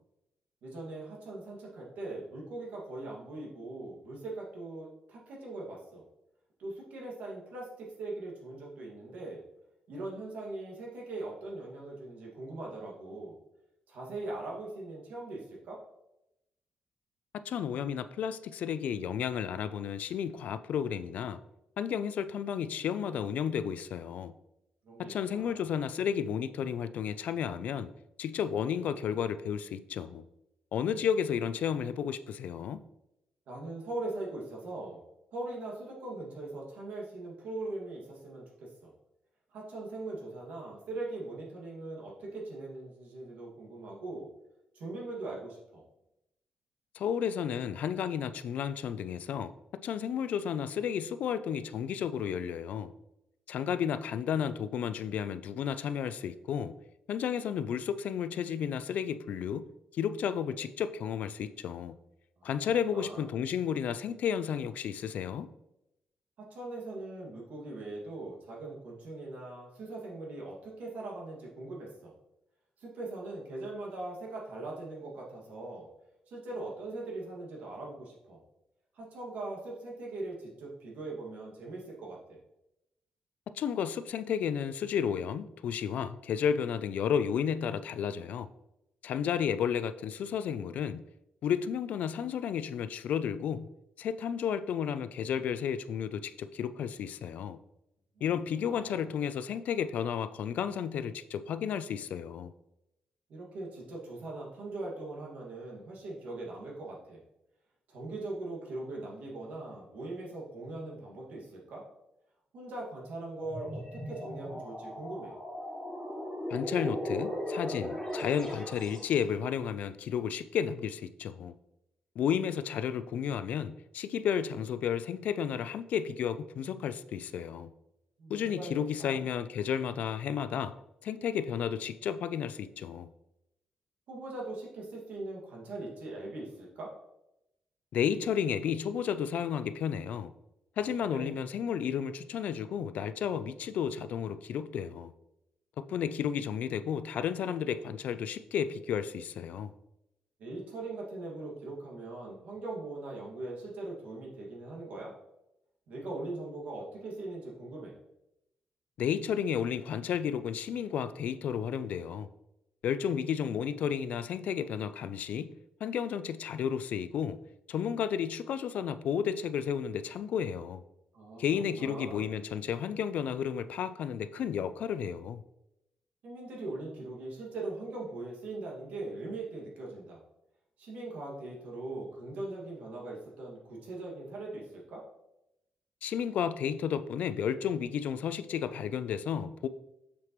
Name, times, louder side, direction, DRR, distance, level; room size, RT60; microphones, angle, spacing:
voice 1, 0.6-6.0 6.6-9.4 9.9-13.4 13.9-15.8 24.8-25.6 33.5-35.0 35.3-38.9 39.5-44.3 44.7-45.8 62.4-62.5 62.8-63.3 66.4-72.1 72.8-75.9 76.3-78.4 78.9-82.4 98.2-98.3 98.6-99.1 103.3-107.2 107.9-111.8 112.5-115.4 128.2-128.7 129.0-129.3 134.1-136.9 140.8-141.4 150.4-155.1 155.9-158.0 171.1-171.4 171.8-172.3 176.2-180.2 180.8-185.0, right 2 dB, 80° right, -2 dB, 2.0 m, -41 dB
voice 2, 17.5-21.4 21.8-24.3 25.0-27.9 28.2-30.2 30.7-32.8 46.9-52.9 53.5-56.7 57.1-59.7 59.9-62.0 62.4-65.5 83.5-88.5 89.0-91.0 91.4-93.7 94.0-97.6 98.2-102.5 116.5-121.5 122.2-127.7 128.3-130.7 131.0-133.1 137.9-140.3 140.8-145.1 145.8-149.7 159.0-162.3 162.8-165.5 165.8-167.4 167.7-170.8 171.4-175.4 186.0-189.7, left 8 dB, 70° left, 13 dB, 0.3 m, -32 dB
sound 1, 113.4-119.2, left 1 dB, 20° left, 2.3 m, -37 dB
6.7 x 6.5 x 3.0 m, 0.88 s
wide cardioid pair, 175°, 3 cm